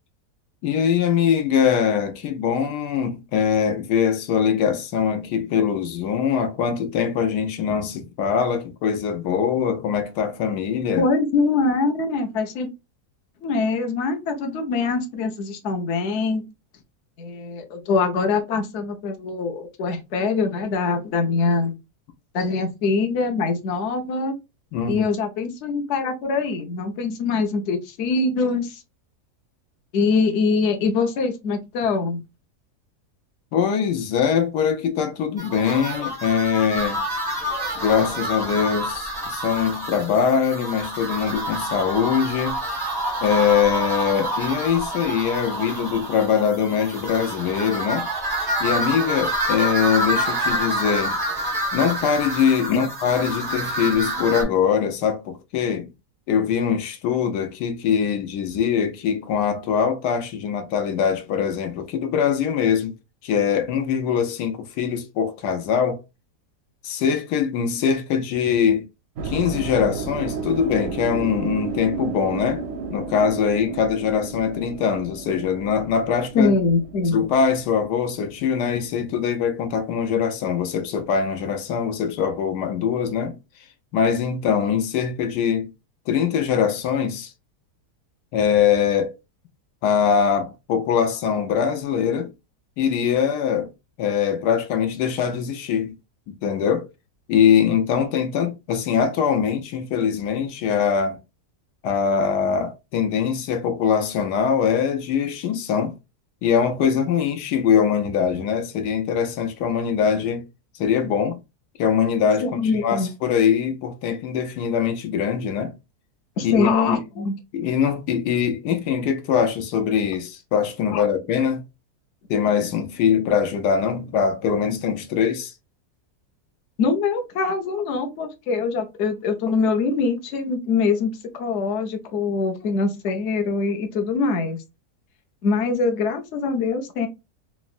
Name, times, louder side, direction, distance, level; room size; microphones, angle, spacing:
voice 1, 0.6-11.1 24.7-25.0 33.5-37.0 37.8-42.6 43.2-48.1 48.6-51.2 51.7-55.9 56.3-62.9 63.2-66.0 66.8-68.8 69.2-72.6 72.9-76.5 77.1-83.4 83.9-85.7 86.1-87.3 88.3-89.1 89.8-92.3 92.8-93.7 94.0-96.0 96.3-96.9 97.3-101.2 101.8-105.9 106.4-110.5 110.7-111.4 111.8-112.5 112.7-115.7 116.4-117.0 117.5-121.6 122.3-125.5, left 7 dB, 85° left, 1.2 m, -22 dB
voice 2, 11.0-12.7 13.4-16.4 17.2-21.8 22.3-24.3 24.9-28.8 29.9-32.2 52.7-52.8 76.3-77.2 112.4-113.1 116.4-117.3 120.9-121.0 126.8-134.6 135.4-137.1, left 4 dB, 60° left, 0.8 m, -23 dB
sound 1, 35.4-54.4, right 1 dB, 25° right, 0.5 m, -27 dB
sound 2, 69.2-79.3, right 5 dB, 70° right, 0.8 m, -33 dB
3.6 x 2.0 x 2.4 m
omnidirectional pair, 1.7 m